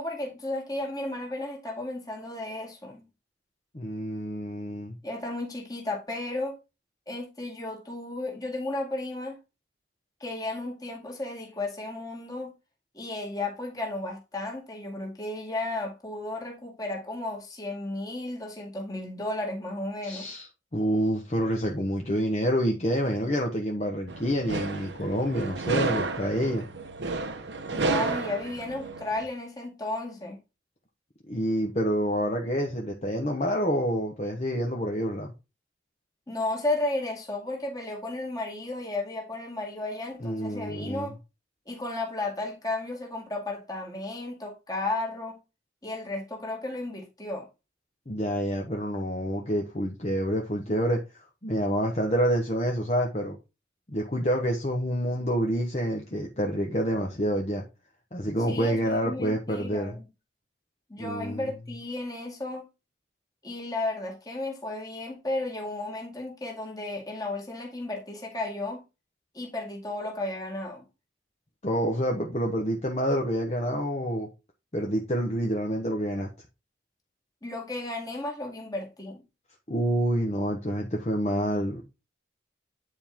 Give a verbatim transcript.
Porque tú sabes que ella- mi hermana apenas está comenzando de eso. Mm, Ella está muy chiquita, pero este, yo tuve, yo tengo una prima que ella en un tiempo se dedicó a ese mundo y ella pues ganó bastante. Yo creo que ella pudo recuperar como cien mil, doscientos mil dólares más o menos. uf, pero le sacó mucho dinero y qué, imagino que no está aquí en Barranquilla ni en ni Colombia, no sé, donde está ella. No, ella vivía en Australia en ese entonces. Y, pero ahora qué, ¿se le está yendo mal o todavía sigue viviendo por ahí, verdad? No se regresó porque peleó con el marido y ella vivía con el marido allá, entonces se Mm, vino y con la plata al cambio se compró apartamento, carro y el resto creo que lo invirtió. ya, ya, pero no, que full chévere, full chévere. Me llama bastante la atención eso, ¿sabes? Pero yo he escuchado que eso es un mundo gris en el que te arriesgas demasiado ya. Así como Sí, puedes eso es ganar, puedes perder. mentira. Yo Mm, invertí en eso y la verdad es que me fue bien, pero llegó un momento en que donde en la bolsa en la que invertí se cayó y perdí todo lo que había ganado. todo, o sea, pe- pero perdiste más de lo que habías ganado o perdiste literalmente lo que ganaste. Lo que gané más lo que invertí. Uy, no, entonces te fue mal.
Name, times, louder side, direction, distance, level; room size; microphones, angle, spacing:
voice 1, 0.0-3.0 5.0-6.6 7.1-9.4 10.2-12.5 12.9-20.3 27.7-30.4 36.3-41.2 41.7-45.4 45.8-47.5 58.5-60.0 60.9-62.6 63.4-68.8 69.3-70.9 77.4-79.2, left 2 dB, 20° left, 2.0 m, -33 dB
voice 2, 3.7-4.9 20.0-26.6 31.3-35.3 40.2-41.1 48.1-51.0 51.4-53.3 53.9-57.6 58.1-60.0 61.0-61.5 71.6-74.3 74.7-76.3 79.7-81.8, equal, 35° left, 1.0 m, -28 dB
sound 1, 24.1-29.2, right 3 dB, 65° right, 1.0 m, -31 dB
9.6 x 4.5 x 3.6 m
head